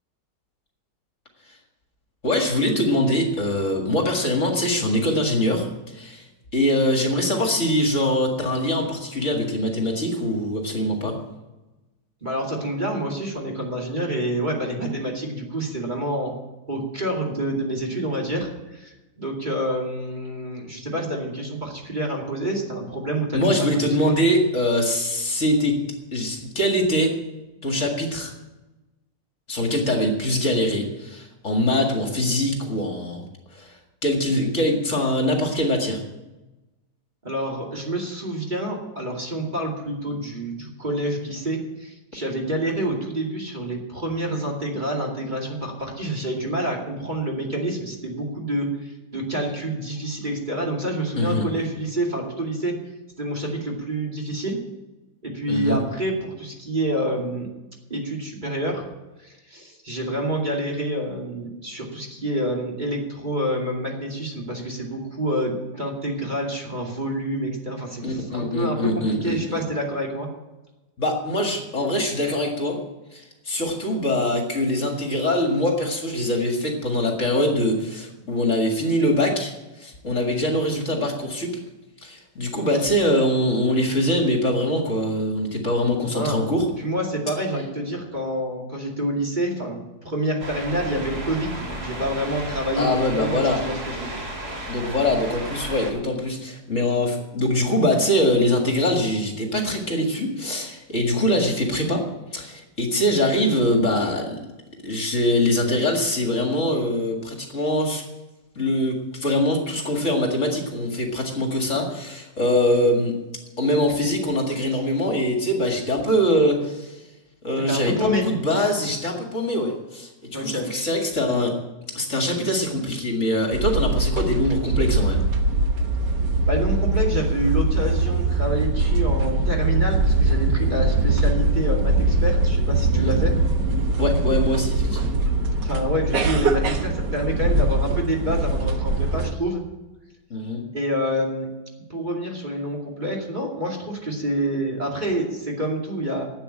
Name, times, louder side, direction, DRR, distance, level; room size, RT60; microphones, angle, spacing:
voice 1, 2.2-6.2 6.5-11.2 23.3-25.8 26.1-27.1 27.6-28.3 29.5-33.2 33.5-33.8 34.0-36.0 51.2-51.4 55.5-55.8 68.0-69.6 71.0-72.8 73.1-81.5 82.0-86.7 92.8-93.6 94.7-102.0 102.3-104.4 104.8-108.0 108.6-113.1 113.6-117.0 117.4-121.5 121.9-125.2 132.9-133.1 134.0-135.2 140.3-140.6, left 1 dB, 45° left, 1 dB, 2.3 m, -23 dB
voice 2, 12.2-16.3 16.7-23.9 37.2-52.8 53.2-54.6 55.2-57.5 57.9-58.8 59.2-70.3 86.1-86.4 86.8-94.2 117.7-118.3 120.3-120.7 126.5-133.3 135.6-139.6 140.7-141.5 141.9-146.2, right 1 dB, 25° right, -1 dB, 2.7 m, -27 dB
sound 1, 90.4-95.9, right 1 dB, 60° right, 3.1 m, -34 dB
sound 2, 123.5-139.3, right 2 dB, 85° right, 1.8 m, -21 dB
12.0 x 8.3 x 9.8 m, 1.1 s
omnidirectional pair, 1.8 m